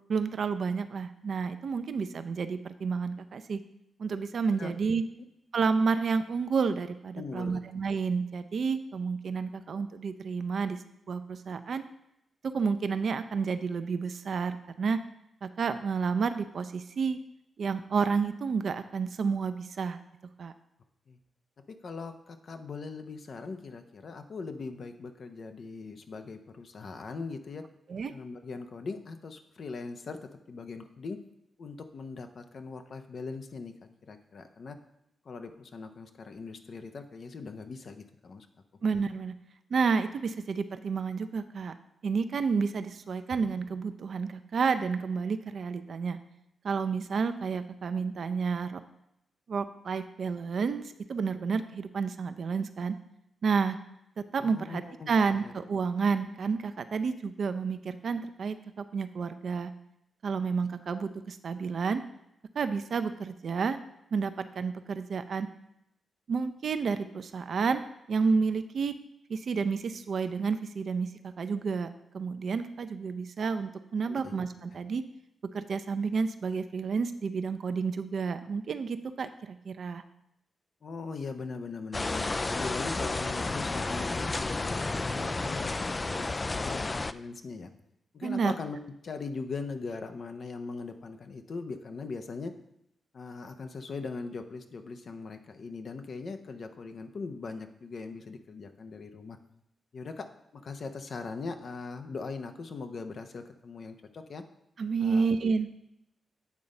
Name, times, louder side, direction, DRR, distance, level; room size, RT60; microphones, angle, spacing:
voice 1, 0.1-3.6 4.0-5.0 5.5-10.8 11.1-11.8 12.5-15.0 15.4-17.2 17.6-20.0 20.4-20.5 27.9-28.1 38.8-39.3 39.7-41.7 42.0-46.2 46.6-48.8 49.5-53.0 53.4-53.8 54.2-59.7 60.2-62.0 62.6-63.8 64.1-65.5 66.3-67.8 68.1-68.9 69.3-71.1 71.4-71.9 72.1-75.0 75.5-80.0 88.2-88.6 104.8-105.7, right 5 dB, 65° right, 9 dB, 0.5 m, -30 dB
voice 2, 7.2-7.6 21.1-21.2 21.7-27.6 28.1-30.2 30.5-31.2 31.6-34.8 35.2-38.5 54.4-55.5 74.1-74.4 80.8-86.3 86.6-86.8 87.1-87.7 88.1-92.5 93.1-99.4 99.9-104.4 105.0-105.5, left 4 dB, 60° left, 7 dB, 0.7 m, -40 dB
sound 1, 81.9-87.1, left 3 dB, 35° left, 0.3 m, -31 dB
8.3 x 3.8 x 5.3 m, 0.81 s
supercardioid pair, 45°, 0 cm